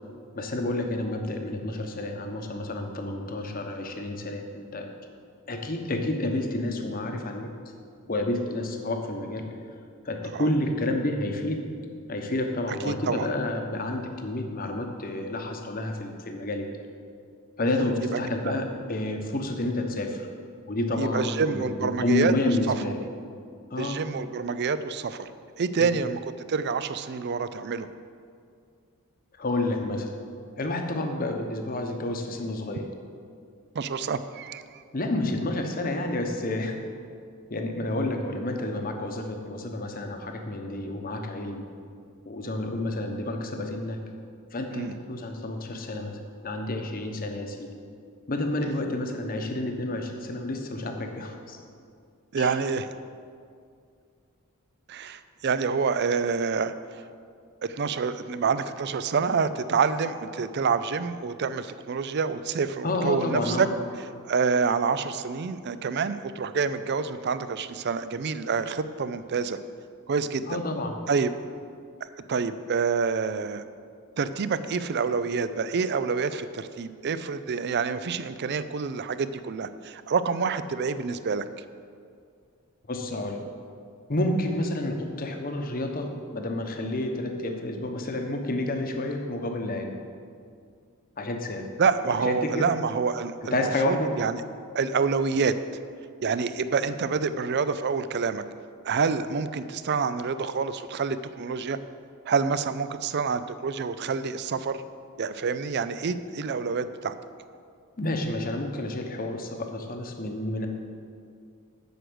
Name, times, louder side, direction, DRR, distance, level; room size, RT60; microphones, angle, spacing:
voice 1, 0.3-4.9 5.5-7.5 8.1-9.6 10.0-11.7 12.1-16.8 17.6-20.3 20.7-23.0 23.7-24.0 25.8-26.0 29.4-30.1 30.6-32.9 34.9-36.8 37.5-41.7 42.2-44.0 44.5-47.7 48.3-51.6 52.4-52.5 62.8-63.7 70.5-71.0 82.9-83.4 84.1-89.9 91.2-91.7 92.1-92.7 93.5-94.1 108.0-110.7, left 1 dB, 40° left, 4 dB, 1.0 m, -30 dB
voice 2, 12.9-13.3 18.4-18.5 21.0-22.3 22.7-22.8 23.8-25.3 25.6-27.9 33.7-34.8 44.7-44.9 52.3-52.9 54.9-56.7 57.6-63.7 64.2-69.6 70.1-70.6 71.1-71.3 72.3-73.6 74.2-81.4 91.8-94.4 94.7-95.5 96.2-98.4 98.8-101.8 102.3-104.8 105.2-107.1, right 5 dB, 50° right, 13 dB, 0.4 m, -27 dB
8.0 x 6.3 x 7.8 m, 2.2 s
head